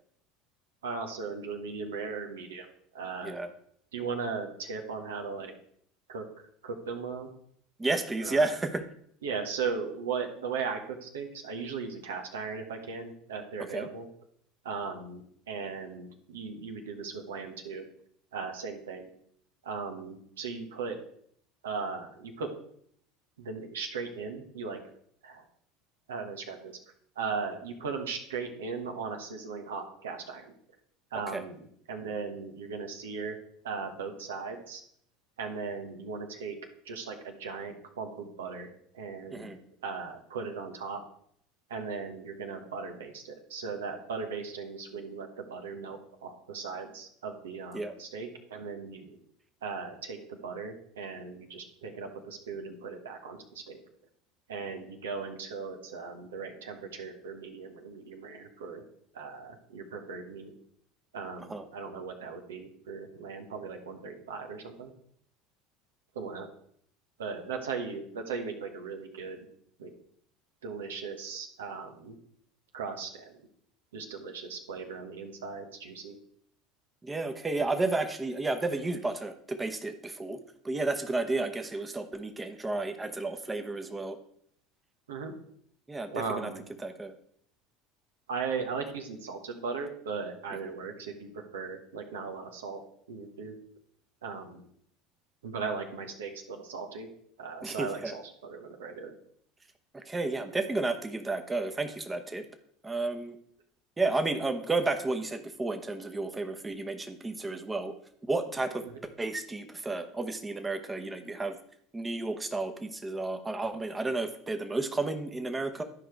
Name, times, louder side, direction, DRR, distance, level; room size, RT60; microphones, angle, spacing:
voice 1, 0.8-2.7 2.9-3.3 3.9-5.5 6.1-6.2 6.6-7.3 8.2-8.5 9.2-14.1 14.6-15.2 15.5-17.8 18.3-19.1 19.6-21.0 21.6-22.5 23.4-24.8 25.2-25.4 26.1-26.8 27.2-30.5 31.1-33.4 33.6-34.8 35.4-36.6 36.8-38.7 38.9-39.5 39.8-41.0 41.7-49.2 49.6-53.8 54.5-58.8 59.1-60.5 61.1-64.9 66.1-66.5 67.2-69.5 69.8-69.9 70.6-72.1 72.7-73.4 73.9-76.1 85.1-85.3 86.1-86.6 88.3-92.8 93.1-93.5 94.2-94.7 95.4-97.1 97.4-99.1, right 5 dB, 80° right, 4 dB, 1.2 m, -37 dB
voice 2, 7.8-8.8 13.7-13.9 31.3-31.4 39.3-39.6 47.7-47.9 61.5-61.6 77.0-80.4 80.6-84.2 85.9-86.5 86.8-87.1 90.6-90.7 97.6-98.1 99.9-102.4 102.8-103.4 104.0-107.9 108.3-108.9 109.2-111.6 111.9-115.8, right 2 dB, 15° right, 6 dB, 1.0 m, -32 dB
11.5 x 5.0 x 4.6 m, 0.66 s
hypercardioid pair, 75°, 0 cm